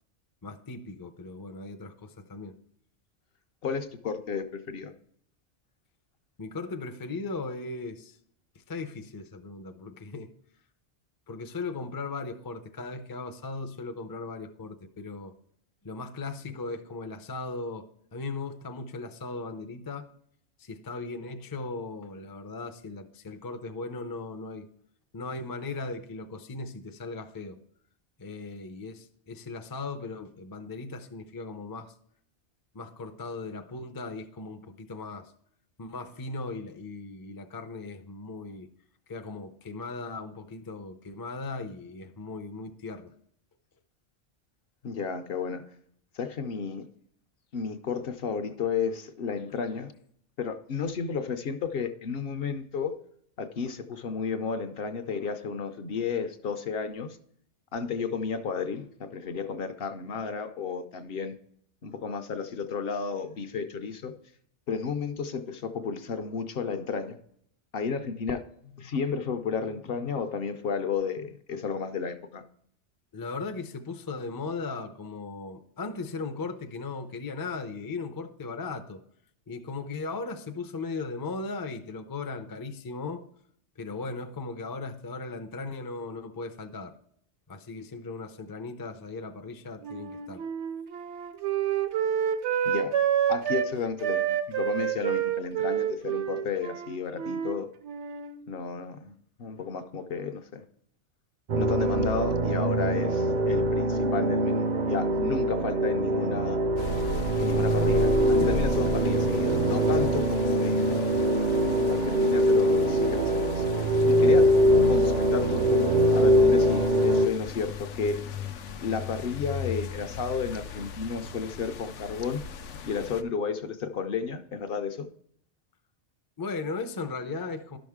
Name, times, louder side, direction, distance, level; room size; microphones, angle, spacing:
voice 1, 0.4-2.6 6.4-8.2 8.5-10.3 11.3-15.3 15.8-20.1 20.6-24.7 25.1-27.6 28.2-31.9 32.7-35.3 35.8-38.7 39.1-43.1 73.1-79.0 79.5-83.3 83.8-86.9 87.5-90.4 126.4-127.8, left 3 dB, 30° left, 0.4 m, -37 dB
voice 2, 3.6-4.9 44.8-45.6 46.1-46.9 47.5-49.9 50.4-52.9 53.4-57.2 57.7-61.4 61.8-64.1 64.7-67.2 67.7-72.4 92.6-92.9 93.3-97.7 98.5-100.6 101.6-106.6 107.4-111.0 111.8-113.6 114.0-118.2 118.8-122.4 122.8-125.1, left 5 dB, 60° left, 0.8 m, -32 dB
Wind instrument woodwind instrument, 89.8-93.7 94.0-97.6 97.8-98.4, right 9 dB, 75° right, 1.0 m, -28 dB
sound 1, 101.5-117.3, right 1 dB, 50° right, 0.5 m, -23 dB
sound 2, 106.8-123.2, left 5 dB, 90° left, 1.0 m, -38 dB
11.5 x 6.2 x 3.6 m
omnidirectional pair, 1.2 m